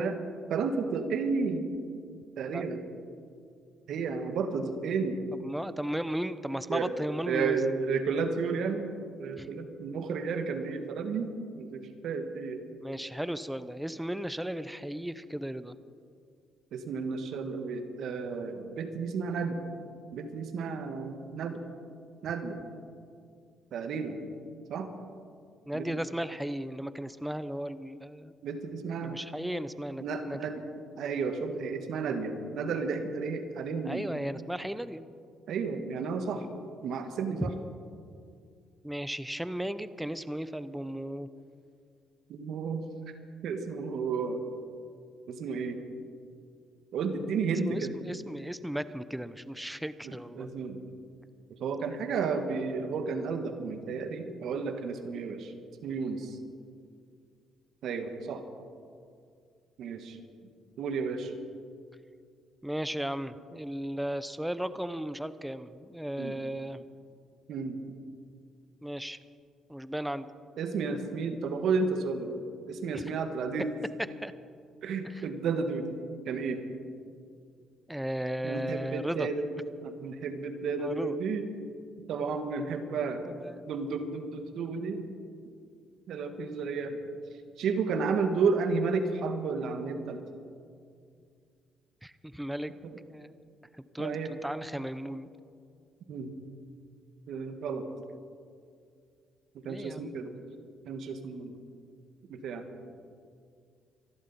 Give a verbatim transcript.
قناة الدقيقي تقريبا، هي بطة الدقيقي. طب ما طب مين طب ما اسمها بطة، امال مين؟ كلها طيور يعني. المخرج يعني كان ايه فرنجي مش فاهم ايه. ماشي حلو السؤال ده. اسم منة شلبي الحقيقي في كده رضا. اسم منة شلبي آه... بنت دي اسمها ندى، بنت دي اسمها ندى ندى تقريبا صح؟ نادية ده اسمها الحقيقي، انما كان اسمها اللي هو البنت دي اسمها مش حقيقي، اسمها نادية. نادية ايوه شوف إيه اسمها نادية، ندى اللي ضحكت عليه عليه. ايوه هي يعني اسمها الحقيقي نادية. ايوه يعني انا صح، ما حسبني صح. ماشي. هشام ماجد كان اسمه ايه في ألبومه؟ اسمه اسمه ايه؟ قلت اديني اسمه اسم اسم اسم متني كده، مش مش فاكر والله. هو كان حاجة بي... هو كان ألدغ متهيألي. أقول لك كان اسمه إيه يا باشا؟ اسمه يونس. أيوه صح. ماشي قول يا باشا. ماشي يا عم. السؤال رقم مش عارف كام. آه... ماشي مش باين عندي. اسمي ياسمين. طب خد أنت السؤال ده. اسمي ياسمين عبد العزيز الدادا دوتي كان إيه؟ آه... رضا. بنحب الدادا دي طبعا، بنحبها. دم دم دم دم دم دي لا في زريان. شيكو كان عامل دور انهي ملك في حرب العالميه الثالثه؟ ملك توت عنخ ميمون. غلط، ما كانش اسمه كده، ما كانش اسمه بتاع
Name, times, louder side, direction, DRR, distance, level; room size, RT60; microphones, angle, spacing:
voice 1, 0.0-1.6 2.4-2.8 3.9-5.2 6.7-6.9 7.3-12.6 16.7-19.6 20.1-21.6 22.2-22.6 23.7-24.3 24.7-24.9 25.7-26.0 28.4-29.2 30.0-30.6 31.0-34.0 35.5-36.5 36.8-37.5 42.3-42.8 43.4-44.4 45.3-45.8 46.9-47.9 50.0-50.8 51.5-55.5 55.8-56.4 57.8-58.4 59.8-60.2 60.8-61.3 66.2-66.4 67.5-67.8 70.6-73.7 74.8-76.0 76.3-76.6 78.4-79.5 79.8-81.5 82.1-83.2 83.7-85.1 86.1-87.0 87.6-90.2 92.8-93.0 94.0-94.3 96.1-96.4 97.3-97.8 99.5-100.3 100.8-101.6 102.3-102.6, right 4 dB, 70° right, 7 dB, 1.6 m, -32 dB
voice 2, 5.3-7.8 9.4-9.5 12.8-15.7 25.7-28.3 29.0-30.4 33.8-35.0 37.4-37.5 38.8-41.3 47.7-50.5 62.6-66.8 68.8-69.2 69.7-70.3 72.9-73.1 74.2-74.3 75.0-75.3 77.9-79.3 80.8-81.2 83.2-83.6 92.0-92.7 93.1-93.4 93.8-95.3 99.7-100.2, equal, 5° right, 13 dB, 0.8 m, -35 dB
25.5 x 11.5 x 4.3 m, 2.3 s
supercardioid pair, 65°, 0 cm